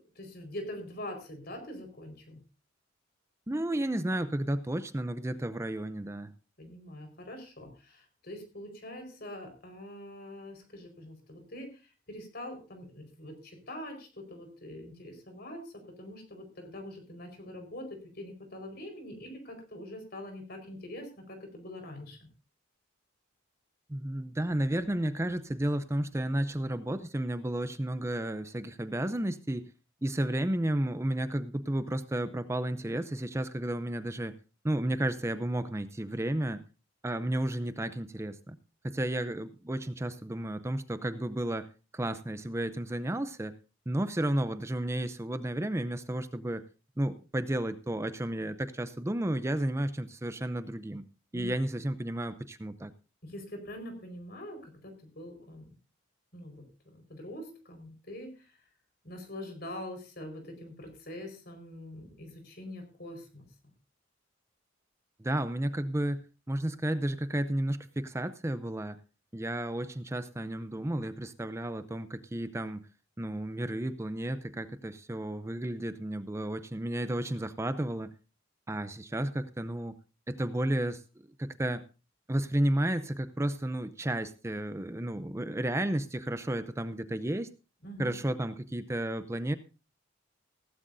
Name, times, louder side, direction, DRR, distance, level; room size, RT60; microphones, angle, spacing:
voice 1, 0.1-2.4 6.6-22.3 51.3-51.5 53.2-55.7 56.3-58.6 59.0-63.4 87.8-88.2, left 1 dB, 50° left, 5 dB, 4.8 m, -44 dB
voice 2, 3.5-6.3 23.9-29.7 30.0-34.4 34.6-36.6 37.0-38.6 38.8-43.6 43.9-46.7 47.0-51.1 51.3-52.9 65.2-69.0 69.3-72.9 73.2-78.1 78.7-80.0 80.3-81.0 81.4-81.8 82.3-87.5 88.0-89.6, right 1 dB, 15° right, 12 dB, 0.6 m, -32 dB
16.5 x 15.0 x 2.7 m, 0.32 s
head